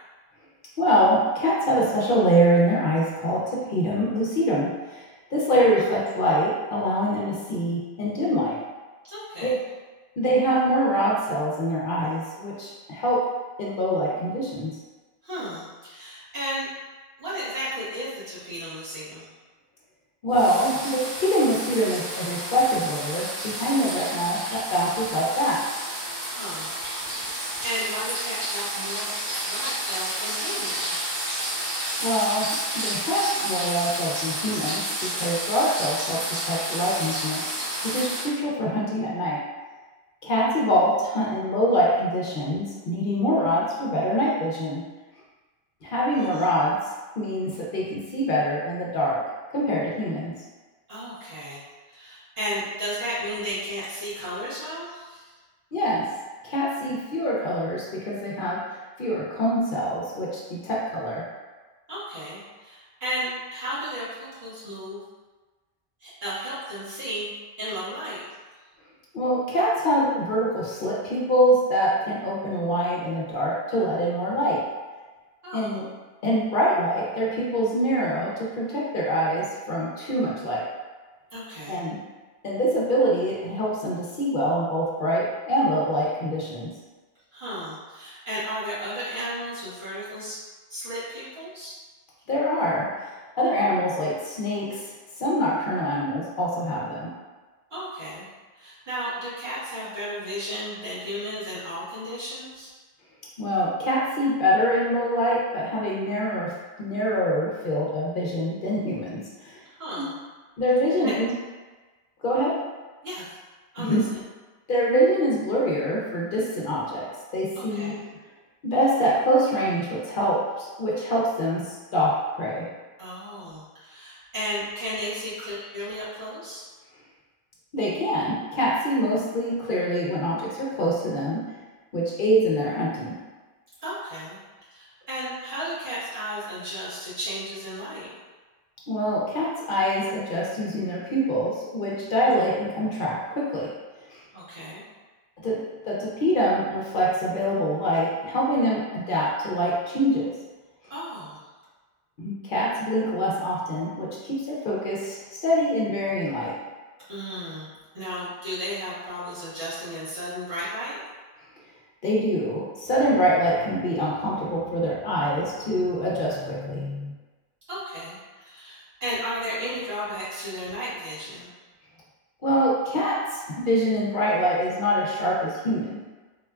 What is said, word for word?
Well, cats have a special layer in their eyes called tapetum lucidum. This layer reflects light, allowing them to see in dim light. They, Okay. they have more rod cells in their eyes, which help in low light conditions. Hmm. And what exactly is the tapetum lucidum? Well, the tapetum lucidum is a reflective layer behind the retina that bounces light back. Huh. And why do cats have more rod cells than humans? Well, they have more rod cells than humans because rod cells help detect light movement, which is crucial for hunting at night. Cats evolved to hunt in low light conditions, needing more rods for better night vision. Having more Hmm. rods means that they can see better in the dark compared to humans. Okay. And does that mean they can't see colors well? Yes, cats see fewer colors because they have fewer cone cells, which detect color. Okay. And how do their pupils move, uh, help them see in low light? Well, cats have vertical slit pupils that can open wide in the dark to let in more light. In Oh, in bright light, their pupils narrow to protect their eyes from too much light. okay. And and this ability it helps them to see well in both bright and low light conditions. Huh. And are there other animals with vertical s- slit pupils? There are other animals like snakes, some nocturnal animals also have them. Okay. Now, do cats have better vision than humans in all conditions? Well, cats see better in low light but have a narrower narrower field of vision than humans. Huh. Their vision And is Go ahead. yeah, I'm listening. Their vision is blurrier for distant objects. They see Okay. best at close range, which helps which helps them stalk prey. Oh. And can they see clearly up close? They can. Cats see mostly clearly when objects are close to them, which aids in their hunting. Okay. And how do cats' eyes adjust to changes in light? Well, cats' eyes adjust using their pupils, which dilate and contract quickly. Okay. The, the tapetum reflects available light, helping them adapt to light changes. Oh, Cats blink less often, which keeps their focus steady in varying light. mm. Now, do they have problems adjusting in sudden bright light? They do. Sudden bright light can be uncomfortable for their eyes to adjust quickly. Okay. And are there any drawbacks to their night vision? Well, cats' vision in bright light is not as sharp as human.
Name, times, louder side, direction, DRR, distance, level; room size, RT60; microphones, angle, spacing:
voice 1, 0.8-8.6 9.4-9.5 10.2-13.2 13.6-14.7 20.2-25.6 32.0-32.5 32.7-39.4 40.2-44.8 45.8-46.8 47.2-49.2 49.5-50.3 55.7-56.0 56.4-61.2 69.1-74.6 75.5-75.8 76.2-80.6 81.7-82.0 82.4-86.7 92.3-94.8 95.2-97.1 103.4-106.5 106.8-109.6 110.0-110.1 110.6-111.3 112.2-112.5 113.8-114.0 114.7-117.9 118.6-122.7 127.7-131.4 131.9-133.1 138.9-143.7 144.1-144.2 145.4-150.3 152.2-156.5 162.0-167.1 172.4-176.0, equal, 60° left, -4 dB, 0.7 m, -24 dB
voice 2, 9.1-9.6 15.2-16.7 17.2-19.3 26.2-26.7 27.0-29.1 29.4-31.3 46.1-46.4 50.9-55.4 61.9-65.0 66.0-68.2 75.4-75.8 81.3-81.8 87.3-90.4 90.7-91.7 97.7-98.2 98.5-102.7 109.8-110.1 111.0-111.1 113.0-113.4 113.7-114.2 117.5-118.0 123.0-126.7 133.8-134.4 134.7-138.1 142.2-142.4 144.3-144.8 150.9-151.4 157.1-161.0 167.7-171.5, equal, 70° right, -12 dB, 1.6 m, -34 dB
sound 1, 20.3-38.3, right 1 dB, 35° right, 0.7 m, -30 dB
3.6 x 2.3 x 2.3 m, 1.3 s
omnidirectional pair, 1.1 m